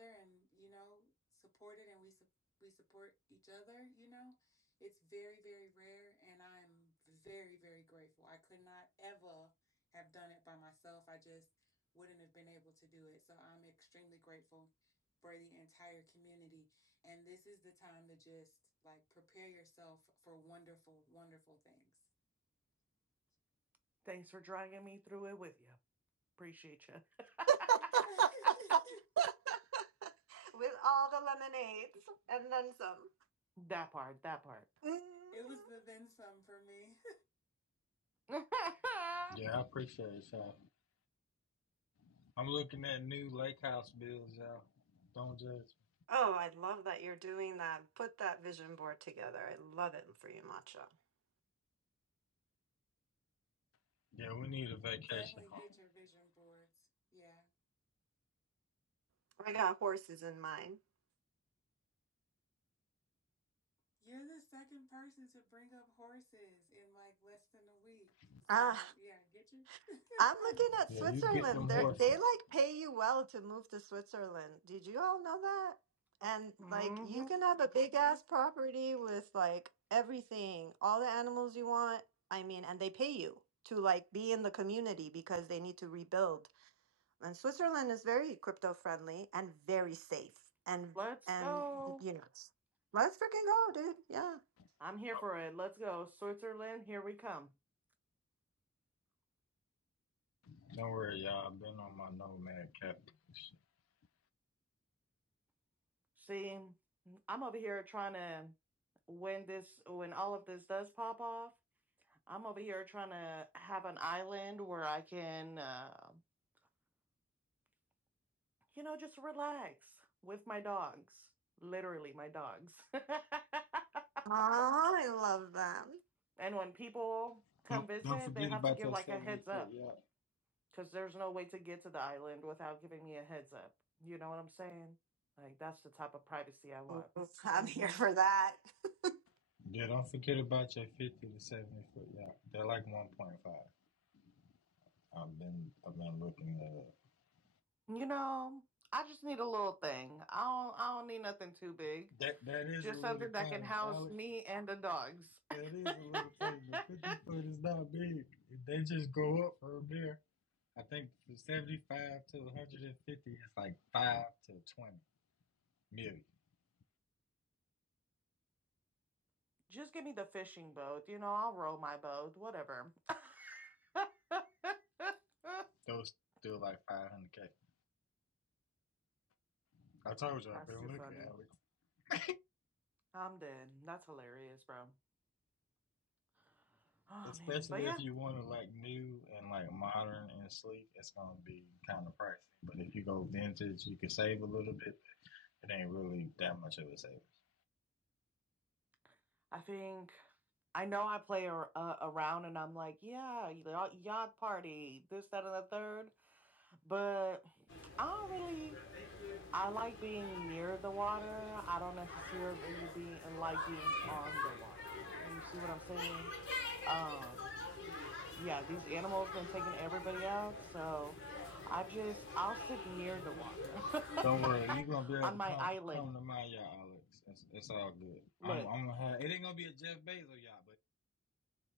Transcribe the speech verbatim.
and, you know, supported and we, we support each other, you know, it's very, very rare. And I'm very, very grateful. I could not ever have done it by myself. I just wouldn't have been able to do it. So I'm extremely grateful for the entire community. And this is the time to just like prepare yourself for wonderful, wonderful things. Thanks for dragging me through it with you. Appreciate you. With all the lemonades and then some. That part, that part. It was the then some for me. Yeah, I appreciate it, y'all. I'm looking at new lake house bills, y'all. Don't judge. Oh, I love that you're doing that. Put that vision board together. I love it for you, Matcha. Yeah, we need a vacation. Definitely get your vision boards. Yeah. I got horses in mine. You're the second person to bring up horses in like less than a week. So, ah, yeah, get your. I'm looking at yeah, Switzerland. They they like pay you well to move to Switzerland. Did you all know that? And like mm-hmm. you can have a big ass property with like everything, all the animals you want. I mean, and they pay you to like be in the community because they need to rebuild. And Switzerland is very crypto friendly and very safe. And let's and go. You know. Let's freaking go, dude. Yeah. I'm here for it. Let's go. Switzerland, here we come. Don't worry, y'all. I've been on my nomad capital shit. See, I'm over here trying to, when this, when all of this does pop off, I'm over here trying to have an island where I can, uh, you know, just relax with my dogs. Literally, my dogs. Oh, I love them. And when people come don't, visit, don't they have to give like a heads up. Because there's no way to get to the island without giving me a heads up. You know what I'm saying? Like, that's the type of privacy I want. I'm here for that. Yeah, don't forget about your fifty to seventy foot yacht. They're like one point five. I've been, I've been looking at it. You know... I just need a little thing. I don't. I don't need nothing too big. That that is just something that can house Alex. Me and the dogs. That is a little thing. The fifty foot is not big. They just go up from there. I think from seventy-five to one hundred fifty, it's like five to twenty million. Just give me the fishing boat. You know, I'll row my boat. Whatever. Those still like five hundred K. I told you I've been looking at it. I'm dead. That's hilarious, bro. Oh, especially if yeah. you want to like new and like modern and sleek, it's gonna be kind of pricey. But if you go vintage, you can save a little bit. It ain't really that much of a savings. I think I know I play a, uh, around and I'm like, yeah, yacht party, this, that, and the third. But I don't really, I like being near the water. I don't necessarily be like being on the water. You see what I'm saying? Um, yeah, these animals been taking everybody out, so I just, I'll sit near the water. Don't worry, you're going to be able on to my come, island. Come to my yacht, Alex. It's, it's all good. I'm, I'm gonna have, it ain't going to be a Jeff Bezos yacht, but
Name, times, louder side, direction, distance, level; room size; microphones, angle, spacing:
voice 1, 0.0-2.2 2.6-9.5 9.9-11.4 11.9-14.9 15.2-18.6 18.8-21.9 27.8-29.3 35.3-37.2 55.1-57.5 64.0-68.1 68.6-70.6, equal, 15° left, 1.1 m, -59 dB
voice 2, 24.1-25.8 26.4-27.5 33.6-34.6 38.3-39.4 76.6-77.4 91.0-92.0 94.8-97.5 106.2-106.7 107.1-108.5 109.1-111.5 112.3-116.2 118.7-121.3 121.6-124.3 126.4-129.7 130.7-133.7 134.0-135.0 135.4-137.1 137.5-138.0 147.9-148.7 148.9-152.1 152.8-157.2 169.7-175.2 175.4-175.7 180.5-181.3 183.1-184.9 187.1-188.0 199.5-200.3 200.7-207.5 208.0-208.8 209.5-217.5 218.4-224.2 225.2-226.1 228.4-228.7, right 2 dB, 10° right, 0.4 m, -44 dB
voice 3, 27.5-28.8 29.2-33.1 34.8-35.3 46.1-50.9 59.4-60.8 68.5-68.9 69.7-69.8 70.2-75.8 76.2-79.6 79.9-82.0 82.3-83.4 83.7-86.4 87.2-90.3 90.7-90.9 91.3-91.6 92.0-92.5 92.9-94.4 124.3-126.0 136.9-138.6 139.0-139.2, right 7 dB, 90° right, 0.4 m, -36 dB
voice 4, 39.3-40.7 42.4-44.7 45.1-45.7 54.1-55.6 68.3-68.4 70.9-72.0 95.1-95.2 100.5-103.0 103.3-103.5 127.7-130.0 139.6-143.7 145.1-146.9 152.2-154.1 155.5-160.2 160.8-165.0 165.9-166.2 175.9-176.1 176.4-177.5 180.0-181.5 182.1-182.4 187.2-192.4 192.6-197.2 224.2-225.7 225.9-227.0 227.3-230.8, left 7 dB, 90° left, 0.4 m, -42 dB
sound 1, 207.7-224.8, left 2 dB, 60° left, 1.0 m, -45 dB
4.0 x 2.7 x 3.1 m
head